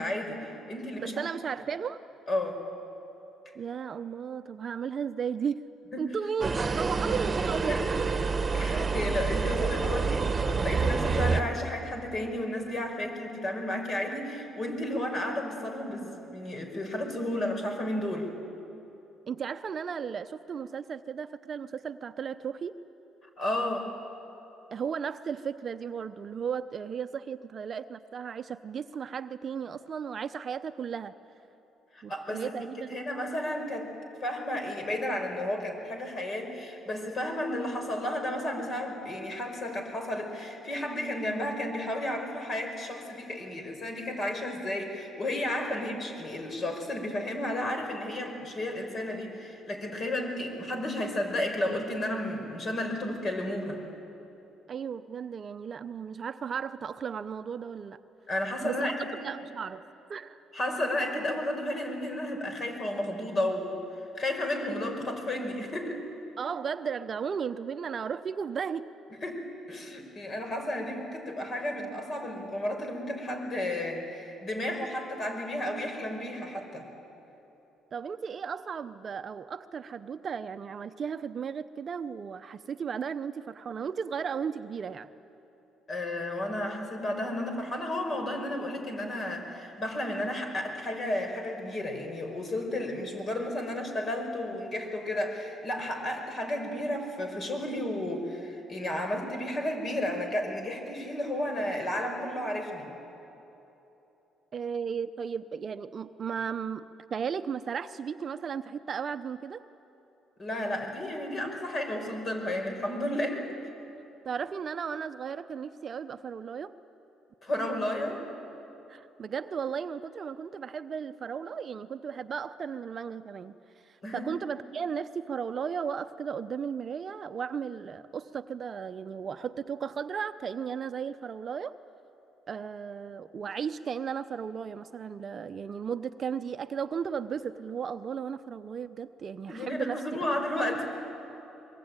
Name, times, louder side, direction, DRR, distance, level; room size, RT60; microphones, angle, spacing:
voice 1, 0.0-1.2 2.3-2.6 3.5-3.6 5.9-6.1 7.6-7.8 8.5-18.3 23.4-23.9 31.9-32.4 32.9-33.9 34.2-53.8 58.3-59.1 60.5-63.8 64.1-66.0 69.2-69.4 69.7-76.9 85.9-102.9 110.4-113.5 117.4-118.2 124.0-124.3 139.5-140.8, left 1 dB, 40° left, 4 dB, 5.3 m, -32 dB
voice 2, 1.0-2.0 3.5-5.6 6.0-7.8 19.3-22.8 24.7-31.1 32.0-32.9 45.7-45.8 54.7-58.0 58.6-58.9 59.2-59.8 60.1-60.4 66.4-68.9 77.9-85.1 104.5-109.6 114.2-116.7 118.9-123.5 123.8-131.7 132.5-140.4, right 7 dB, 45° right, 11 dB, 0.7 m, -35 dB
sound 1, 6.4-11.4, right 4 dB, 25° right, 1.5 m, -28 dB
23.5 x 22.0 x 9.0 m, 3.0 s
cardioid pair, 90°, 0 cm